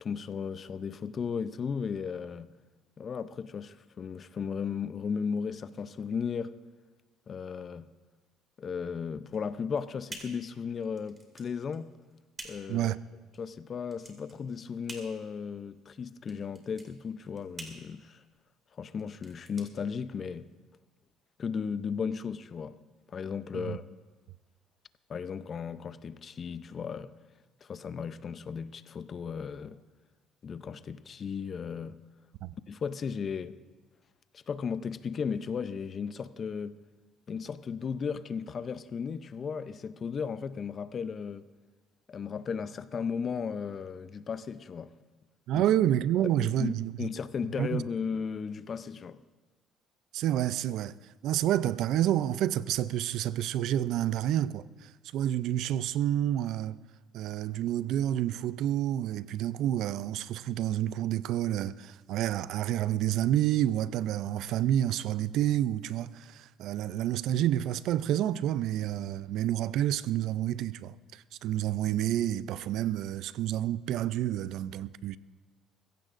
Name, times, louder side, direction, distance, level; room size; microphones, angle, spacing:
voice 1, 0.0-2.5 3.0-6.5 7.3-7.9 8.6-11.9 12.4-13.0 13.4-18.2 18.8-20.5 21.4-22.8 23.1-23.9 25.1-27.1 27.6-29.8 30.4-32.0 32.7-33.6 34.3-36.8 37.3-41.5 42.1-44.9 45.5-45.7 46.6-49.2, left 6 dB, 40° left, 0.6 m, -35 dB
sound 1, 9.2-20.6, right 2 dB, 20° right, 2.5 m, -50 dB
voice 2, 45.5-47.1 47.6-47.8 50.1-50.9 51.2-56.8 57.1-75.2, right 12 dB, 70° right, 0.4 m, -29 dB
21.5 x 16.0 x 2.6 m
cardioid pair, 115°, 0 cm